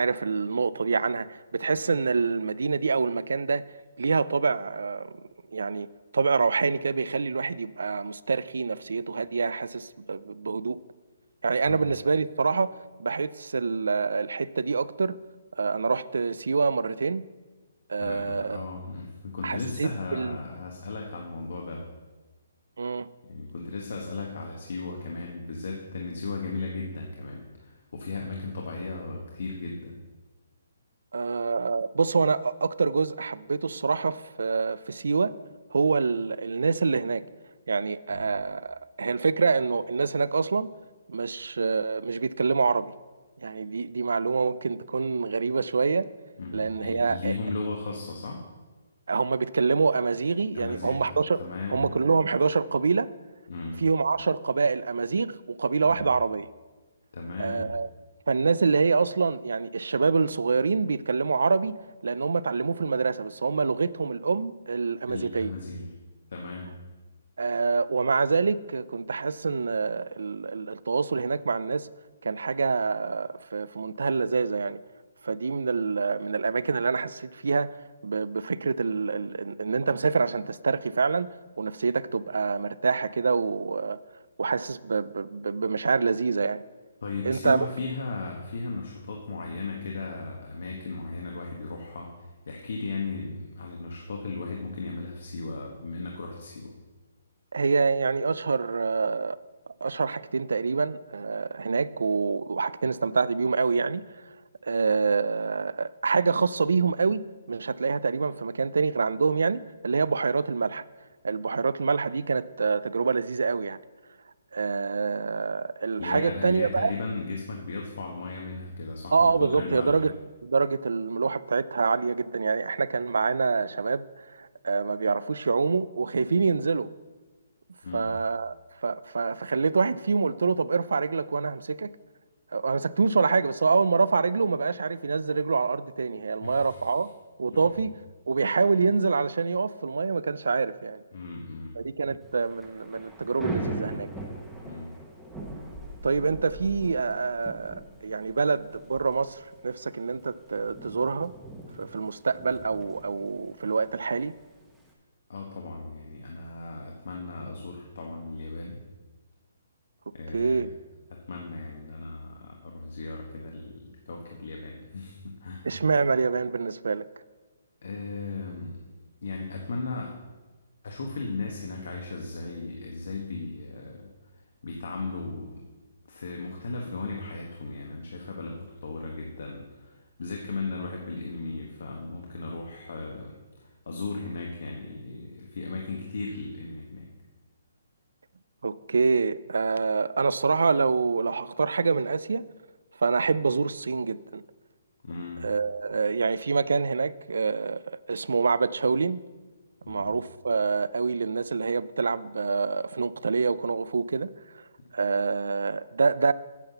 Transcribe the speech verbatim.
عارف النقطة دي عنها، بتحس ان المدينة دي او المكان ده ليها طابع يعني طابع روحاني كده بيخلي الواحد يبقى مسترخي، نفسيته هادية، حاسس بهدوء. يعني انا بالنسبة لي بصراحة بحس الحتة دي اكتر. انا رحت سيوة مرتين، اه كنت لسه حسيت بال ه- هسألك على الموضوع ده. مم. يعني كنت لسه أسألك على سيوة كمان، بالذات إن سيوة جميلة جدا كمان وفيها أماكن طبيعية كتير جدا. آه، بص، هو انا اكتر جزء حبيته الصراحه في في سيوه هو ال- الناس اللي هناك. يعني آه، هي الفكره انه الناس هناك اصلا مش آه، مش بيتكلموا عربي. يعني دي دي معلومه ممكن تكون غريبه شويه، مم. لان هي ليهم لغة خاصة صح؟ هم بيتكلموا امازيغي. يعني هم أمازيغ حداشر، هم تمام. كلهم حداشر قبيله، مم. فيهم عشر قبائل امازيغ وقبيله واحده مم. عربيه. تمام. آه، فالناس اللي هي اصلا يعني الشباب الصغيرين بيتكلموا عربي لان هم اتعلموه في المدرسه، بس هم لغتهم الام الامازيغيه. الأمازيغي تمام. آه، ومع ذلك كنت حاسس ان آه، ال- ال- التواصل هناك مع الناس كان حاجه في في منتهى اللذاذه يعني. فدي من ال- من الاماكن اللي انا حسيت فيها ب- بفكره ال- ال- ان انت مسافر عشان تسترخي فعلا، ونفسيتك تبقى مرتاحه كده، و- وحاسس ب- ب- ب- بمشاعر لذيذه يعني. طيب انت سيوة فيها فيها نشاطات معينة كده، أماكن معينة الواحد يروحها؟ احكي لي يعني على النشاطات اللي الواحد ممكن يعملها في سيوة بما إنك رحت سيوة. هي يعني اشهر اشهر حاجتين تقريبا آه، هناك، و- وحاجتين استمتعت بيهم قوي يعني. آه، حاجه خاصه بيهم قوي مش هتلاقيها تقريبا في مكان تاني غير عندهم، يعني اللي هي بحيرات الملح. البحيرات الملح دي كانت آه، تجربه لذيذه قوي يعني. آه، اللي الحاجه هي اللي التانيه هي بقى، تقريبا جسمك بيطفو على المية منها كده صح، اه من اه كتر بالظبط، هي الملح. درجه درجه الملوحه بتاعتها عاليه جدا. يعني احنا كان معانا شباب آه، ما بيعرفوش يعوموا وخايفين ينزلوا. ف... امم. ف... ف... فخليت واحد فيهم قلت له طب ارفع رجلك وانا همسكك. انا ما مسكتوش ولا حاجه، بس هو اول ما رفع رجله ما بقاش عارف ينزل رجله على الارض تاني، هي المايه رفعاه وطافي، وبيحاول ينزل علشان يقف في المايه ما كانش عارف يعني. امم. فدي كانت من من التجربه اللذيذه هناك. طيب انت في آه، يعني بلد بره مصر نفسك ان انت ت- تزورها في في المستقبل او او في الوقت الحالي؟ اه طبعا، يعني انا اتمنى ازور طبعا اليابان. اوكي. آه، اتمنى يعني ان انا اروح زيارة كده لكوكب اليابان. اشمعنى اليابان بالنسبه لك؟ آم، يعني اتمنى اشوف الناس هناك عايشة ازاي، ازاي بي آه، بيتعاملوا في مختلف جوانب حياتهم. يعني انا شايفها بلد متطورة جدا، بالذات كمان إن انا بحب الانمي، فممكن اروح آه، ازور هناك. يعني في اماكن كتير للانمي هناك. اوكي. آه انا الصراحه لو لو هختار حاجه من اسيا فانا احب ازور الصين جدا. امم. آه آه، يعني في مكان هناك آه اسمه معبد شاولين، معروف آه قوي للناس اللي هي بتلعب آه فنون قتاليه وكونغ فو كده. آه ده ده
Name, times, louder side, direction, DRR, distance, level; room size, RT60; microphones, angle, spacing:
voice 1, 0.0-3.6 4.0-5.1 5.5-5.9 6.1-10.8 11.4-12.7 13.0-15.2 15.6-17.2 17.9-18.6 19.4-20.4 22.8-23.1 31.1-35.3 35.7-37.2 37.7-40.7 41.1-42.9 43.4-46.1 46.5-47.3 49.1-51.4 51.7-53.1 53.8-56.5 57.4-57.9 58.3-61.7 62.0-65.5 67.4-71.9 72.2-74.8 75.2-77.8 78.0-84.0 84.4-86.6 87.2-87.7 97.5-99.4 99.8-104.0 104.6-107.2 107.5-110.8 111.2-113.8 114.5-116.9 119.1-120.2 120.4-126.9 127.9-128.5 128.8-131.9 132.5-137.1 137.4-137.9 138.3-141.0 141.8-144.1 146.0-151.3 151.8-154.3 160.3-160.7 165.6-167.1 188.6-192.4 193.0-194.4 195.4-199.2 199.9-204.3 204.5-204.6 204.9-206.3, right 4 dB, 85° right, 18 dB, 0.3 m, -26 dB
voice 2, 18.0-21.9 23.2-30.0 38.1-38.3 46.4-48.5 50.5-51.9 53.5-53.8 55.8-56.1 57.1-57.7 65.1-65.9 66.3-66.8 87.0-96.8 116.0-120.0 127.8-128.2 136.4-136.9 137.5-137.7 141.1-141.7 142.1-142.2 144.6-144.9 155.3-158.8 160.1-160.7 161.1-165.9 167.8-168.8 169.2-170.2 170.8-174.1 174.6-175.7 176.1-187.1 195.0-195.5 199.8-200.2 204.8-204.9, left 3 dB, 65° left, 0 dB, 1.2 m, -36 dB
Thunder / Rain, 142.3-154.9, right 1 dB, ahead, 0.9 m, -41 dB
9.0 x 5.6 x 6.9 m, 1.3 s
hypercardioid pair, 165°, 0 cm